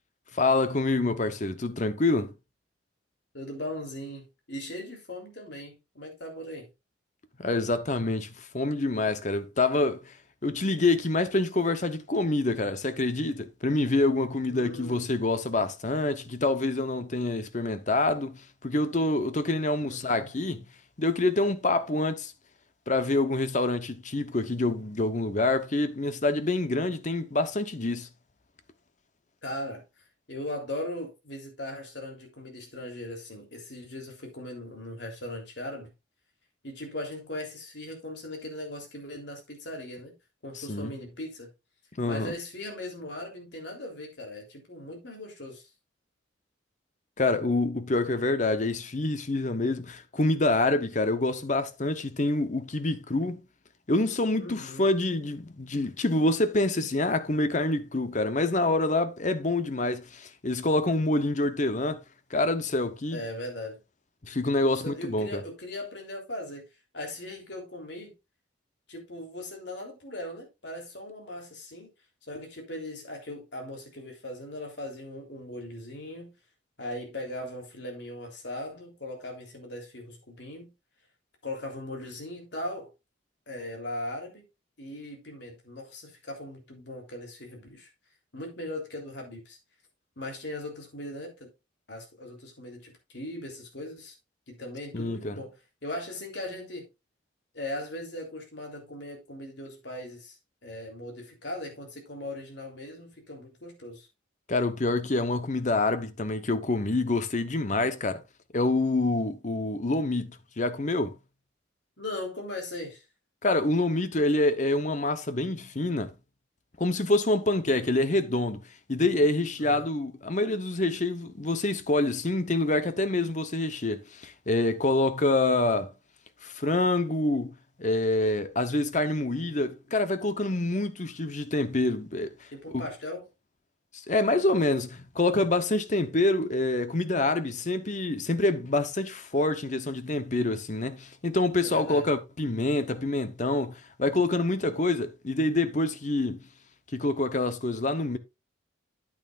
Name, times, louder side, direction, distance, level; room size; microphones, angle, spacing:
voice 1, 0.3-2.3 7.4-10.1 10.4-20.6 21.0-22.3 22.9-28.1 40.7-40.9 42.0-42.3 47.2-53.4 53.9-62.0 62.3-63.2 64.2-65.4 94.9-95.4 104.5-108.2 108.5-111.1 113.4-116.1 116.8-118.6 118.9-125.9 126.4-127.5 127.8-132.5 132.7-132.9 134.1-146.4 146.9-148.2, left 2 dB, 40° left, 0.9 m, -26 dB
voice 2, 3.3-6.7 14.5-15.1 19.8-20.3 29.4-29.8 30.3-35.9 36.6-40.1 40.4-41.5 42.1-45.7 54.4-54.8 63.1-63.8 64.6-66.6 66.9-68.1 68.9-71.9 72.2-76.3 76.8-80.7 81.4-82.9 83.5-84.4 84.8-87.9 88.3-89.6 90.2-91.5 91.9-94.1 94.5-96.9 97.5-100.4 100.6-104.1 112.0-113.0 119.7-119.8 129.3-129.7 132.5-133.3 141.6-142.1, left 1 dB, 60° left, 3.4 m, -39 dB
9.2 x 9.0 x 2.5 m
head